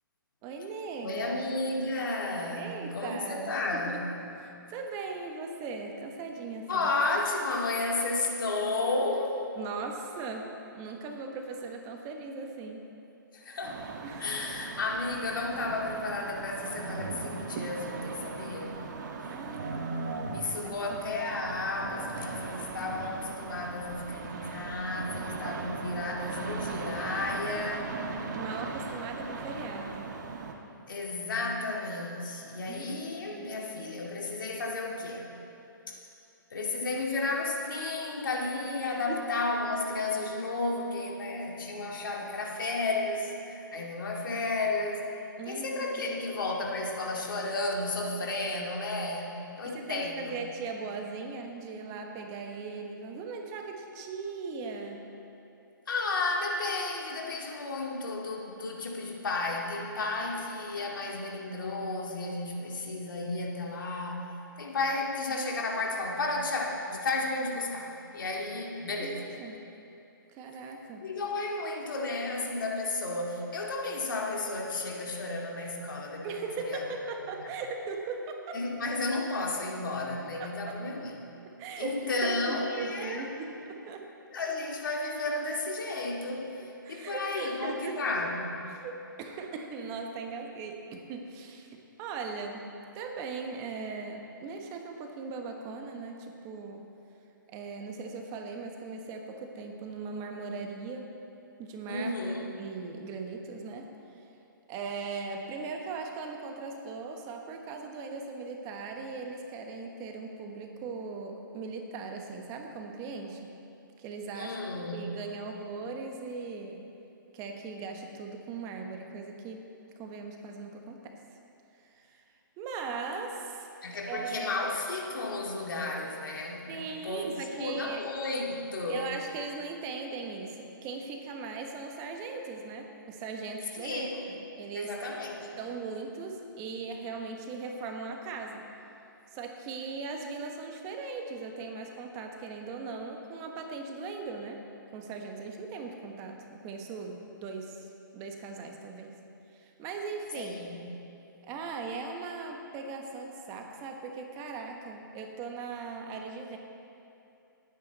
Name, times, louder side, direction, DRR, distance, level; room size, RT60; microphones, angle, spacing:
voice 1, 0.4-1.4 2.5-4.0 4.4-6.9 9.6-12.8 14.0-14.3 19.3-20.4 20.6-21.0 28.3-30.1 32.6-33.5 39.1-39.3 45.4-46.1 49.6-55.1 69.0-69.6 70.3-71.1 76.2-78.6 80.4-80.8 81.6-84.1 86.8-88.0 88.7-92.7 92.9-96.9 97.5-101.1 101.6-102.1 102.6-103.9 104.1-104.2 104.7-113.5 114.0-114.6 114.9-116.8 117.3-119.7 120.0-121.2 121.8-122.2 122.6-123.7 124.1-124.5 126.7-128.0 128.9-134.1 134.6-134.9 135.6-138.7 139.3-144.6 144.9-147.9 148.1-149.2 149.5-150.6 151.4-156.6, right 4 dB, 30° right, 3 dB, 1.2 m, -39 dB
voice 2, 1.0-4.0 6.7-9.4 13.3-13.8 14.2-18.8 20.3-27.9 30.9-35.3 35.9-36.0 36.5-45.1 45.5-50.4 55.9-69.3 71.0-76.8 78.5-81.2 81.8-83.3 84.3-88.4 101.9-102.5 114.4-115.0 123.8-129.1 133.7-134.2 134.7-135.6 150.3-150.9, left 2 dB, 70° left, -1 dB, 2.4 m, -33 dB
sound 1, 13.6-30.5, right 4 dB, 55° right, 1.4 m, -38 dB
19.5 x 9.3 x 4.2 m, 2.8 s
hypercardioid pair, 135°, 11 cm